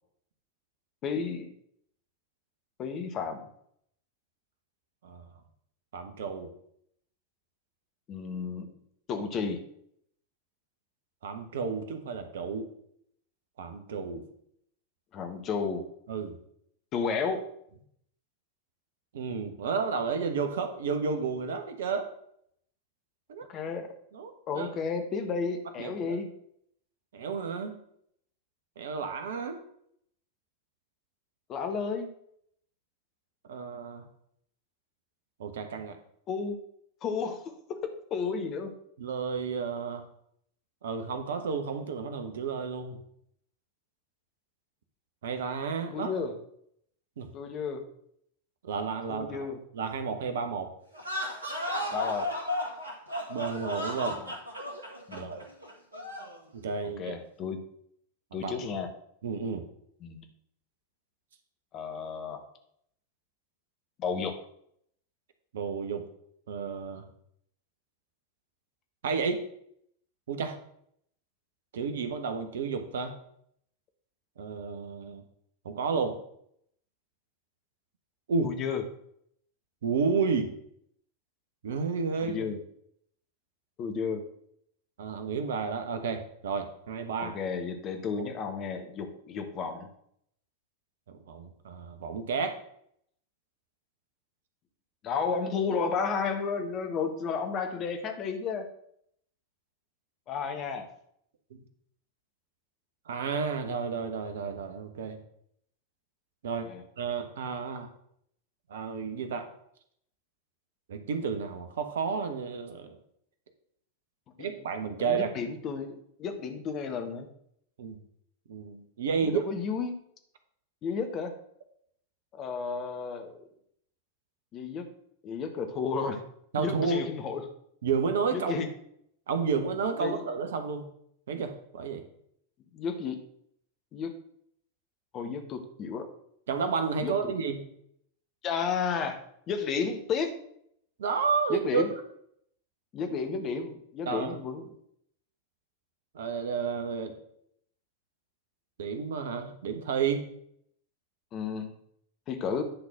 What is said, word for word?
phí phí phạm. Ờ, phạm trù. Ừm, trụ trì. Phạm trù chứ không phải là trụ. Phạm trù. Phạm trù. Ừ. Trù ẻo. Ừ, đó, bắt đầu để vô khớp, vô vô guồng rồi đó, thấy chưa? Ok. Đó, ok, đó. Tiếp đi. Bắt ẻo gì? Ẻo hả? Ẻo lả. Lả lơi. Ờ... Ồ cha căng à. Phu. Phu. Phu gì nữa? Lời. Uh... ừ không có luôn, không có từ nào bắt đầu bằng chữ lời luôn. Hay ta Thua đó. chưa? Thua chưa? Là là là Thua chưa? Là hai một hay ba một? Ba một. Ba một đúng không? Ok. Ok, tôi tôi trước nha. Ừ ừ. ừ. Ờ... Bầu dục. Bầu dục. Ờ... hay vậy? Ủa cha, chữ gì bắt đầu bằng chữ dục ta? Ờ... không có luôn. Thua chưa? Ui, ghê Thua ghê. chưa? Thua chưa? À, nghĩ không ra đó. Ok rồi, hai Ok, ba. giờ tới tôi nhắc ông nghe. Dục. Dục vọng. Vọng. À, vọng cát. Đâu, ông thua rồi. Ba hai rồi, rồi, rồi, rồi ông ra chủ đề khác đi chứ. Ba hai nha. À rồi rồi rồi rồi rồi ok. Rồi. Ok. À, à, à, à, gì ta? Để kiếm từ nào mà khó khó. Dứt. Bạn mình chơi Dứt đây. điểm tôi. Dứt điểm tôi ngay lần nữa. Ừ. Ừ. Dây Vậy đâu dứt. có vui. Dây dứt hả? Ờ... Dây dứt. Dây dứt là thua rồi. Đâu Dứt thua. chịu không nổi. Vừa mới nói Dứt câu. gì? Ông vừa mới nói câu Dây... có từ đó xong luôn. Thấy chưa? Bởi vậy. Dứt gì? Dứt. Thôi dứt tôi chịu á. Trong đá banh hay Dứt có gì? Cái gì? Chà. Dứt điểm tiếp. Đó. Dứt điểm. Dứt điểm. Dứt điểm. Dứt điểm vững. À, à, điểm hả? Điểm thi. Ừ. Thi cử.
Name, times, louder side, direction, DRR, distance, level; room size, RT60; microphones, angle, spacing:
voice 1, 1.0-1.5 2.8-3.5 8.1-8.7 9.1-9.6 15.1-15.8 16.9-17.5 23.5-23.9 24.5-26.3 31.5-32.1 36.3-36.6 37.0-38.7 45.9-46.3 47.3-47.8 49.1-49.6 51.9-52.3 54.1-54.3 55.1-55.3 56.8-57.6 58.3-58.9 60.0-60.2 61.7-62.4 64.0-64.4 78.4-78.8 82.3-82.6 83.8-84.2 87.2-89.9 95.0-98.7 100.3-100.9 106.6-106.8 114.4-114.5 115.0-117.3 119.2-120.0 120.8-121.3 122.3-123.4 124.5-124.9 125.2-126.2 126.6-127.4 128.3-128.7 130.0-130.3 132.7-133.2 133.9-134.1 135.1-136.1 137.0-137.3 138.4-139.2 139.5-140.3 141.5-141.9 142.9-144.7 151.3-151.7 152.3-152.6, left 5 dB, 35° left, 6 dB, 1.3 m, -32 dB
voice 2, 5.9-6.5 11.2-12.7 13.6-14.3 16.1-16.3 19.1-22.1 23.3-23.5 24.1-24.7 25.8-26.2 27.1-27.8 28.8-29.6 33.5-34.0 35.4-36.0 39.0-40.0 40.8-43.0 45.2-46.1 47.2-47.3 48.6-49.4 49.7-50.7 53.3-54.2 55.1-55.5 56.5-57.1 58.4-58.6 59.2-59.6 65.5-66.0 66.5-67.0 69.0-69.4 70.3-70.6 71.7-73.1 74.4-75.2 75.6-76.2 78.3-78.5 79.8-80.5 81.6-82.5 85.0-87.4 91.1-92.6 101.5-101.6 103.1-105.2 106.4-106.7 107.0-107.9 108.7-109.5 110.9-113.0 114.4-115.3 117.8-118.0 118.5-119.4 126.5-127.1 127.8-128.5 129.3-130.9 131.3-132.0 136.5-137.6 141.0-141.9 144.1-144.4 146.1-147.1 148.8-150.3, right 5 dB, 60° right, 7 dB, 1.2 m, -31 dB
sound 1, 50.9-56.4, left 1 dB, 75° right, 2.1 m, -34 dB
10.0 x 4.1 x 6.0 m, 0.69 s
figure-of-eight pair, 90°, 0 cm